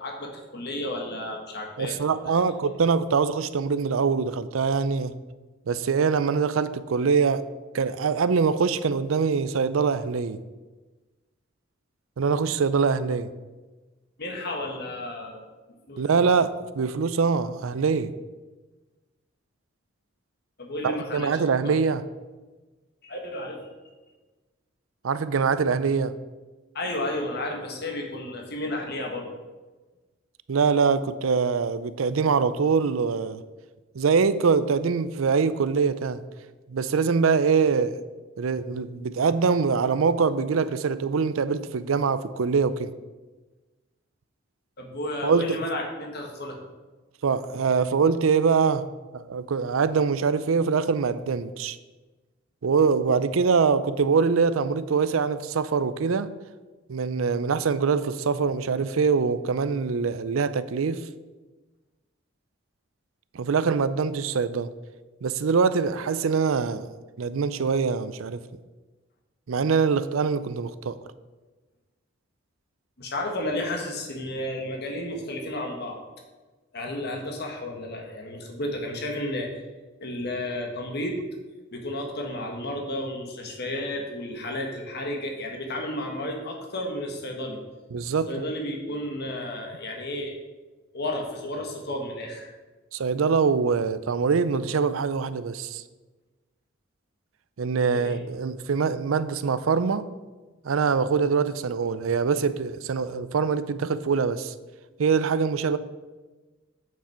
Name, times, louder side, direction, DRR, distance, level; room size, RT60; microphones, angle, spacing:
voice 1, 0.0-2.4 14.2-15.4 15.9-16.0 20.6-21.3 21.6-21.7 23.0-23.6 26.7-29.3 44.8-46.6 73.0-76.0 76.7-79.6 80.0-81.2 81.7-87.6 88.3-90.3 90.9-92.5 97.9-98.2, left 1 dB, 50° left, 1 dB, 1.5 m, -32 dB
voice 2, 1.8-5.1 5.7-7.4 7.7-10.4 12.2-13.3 16.0-18.1 20.8-22.0 25.0-26.1 30.5-33.4 33.9-36.2 36.7-38.0 38.4-42.9 45.2-45.5 47.2-48.9 49.1-51.8 52.6-56.3 56.9-61.0 63.3-64.7 65.2-66.9 67.2-68.4 69.5-71.0 87.9-88.3 92.9-95.8 97.6-100.1 100.6-104.5 105.0-105.8, right 5 dB, 80° right, 14 dB, 0.5 m, -24 dB
8.2 x 7.2 x 4.4 m, 1.2 s
head